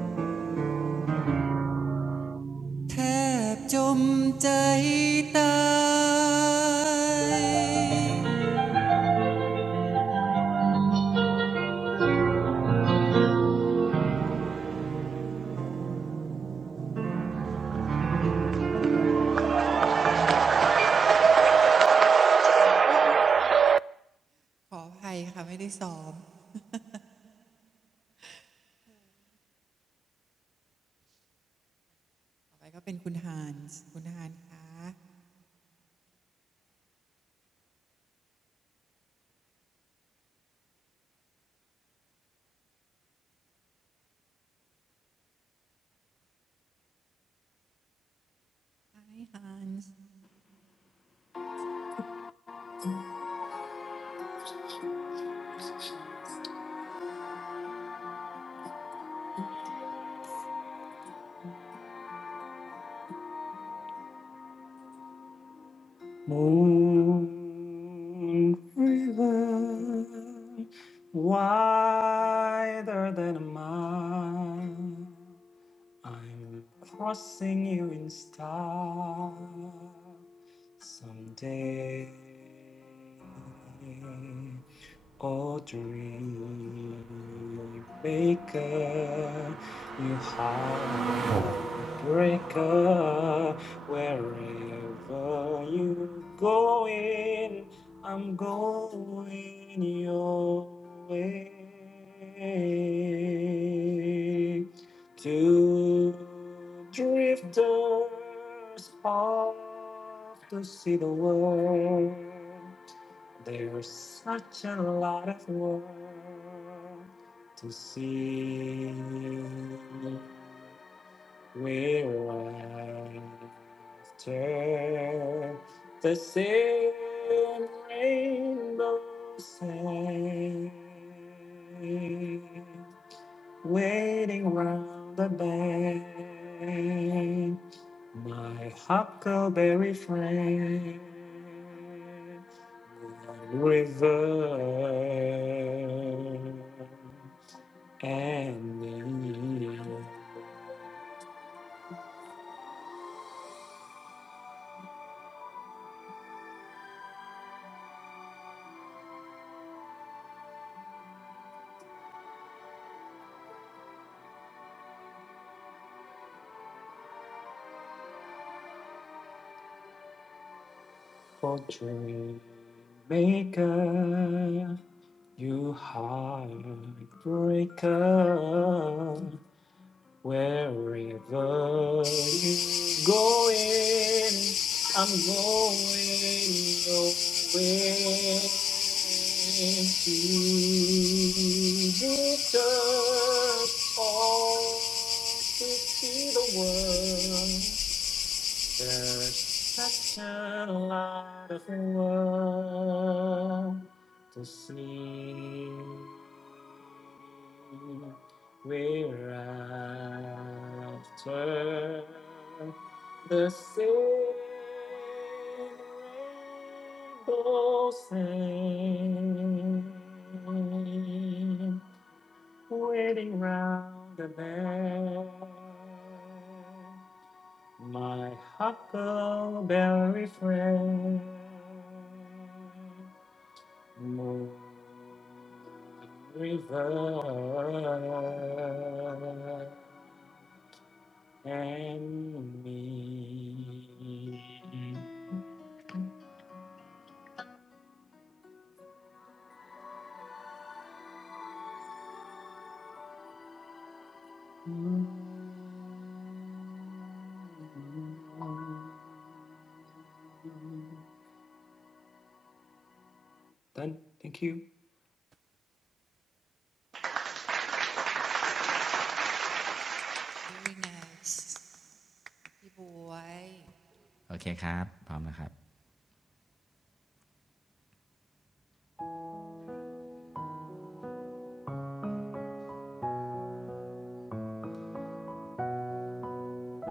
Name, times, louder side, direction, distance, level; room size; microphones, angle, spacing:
voice 1, 0.0-23.8 24.7-26.2 28.2-28.4 32.9-33.7 33.9-34.4 34.7-34.9 49.1-49.8 266.9-271.4 272.8-273.5, right 5 dB, 45° right, 0.5 m, -26 dB
voice 2, 51.3-75.4 76.0-80.5 80.8-174.9 175.4-179.4 179.8-179.9 180.2-197.8 198.8-203.9 204.4-240.6 241.4-247.6 248.4-261.6 263.8-264.6, left 4 dB, 35° left, 0.7 m, -32 dB
sound 1, 83.2-97.4 97.7-97.8 98.2-98.3, right 5 dB, 60° right, 2.3 m, -39 dB
Cricket, 182.0-200.2, left 9 dB, 75° left, 0.8 m, -30 dB
voice 3, 274.3-275.5 279.0-286.9, right 1 dB, 5° right, 0.8 m, -39 dB
25.5 x 8.9 x 4.9 m
cardioid pair, 90°, 0 cm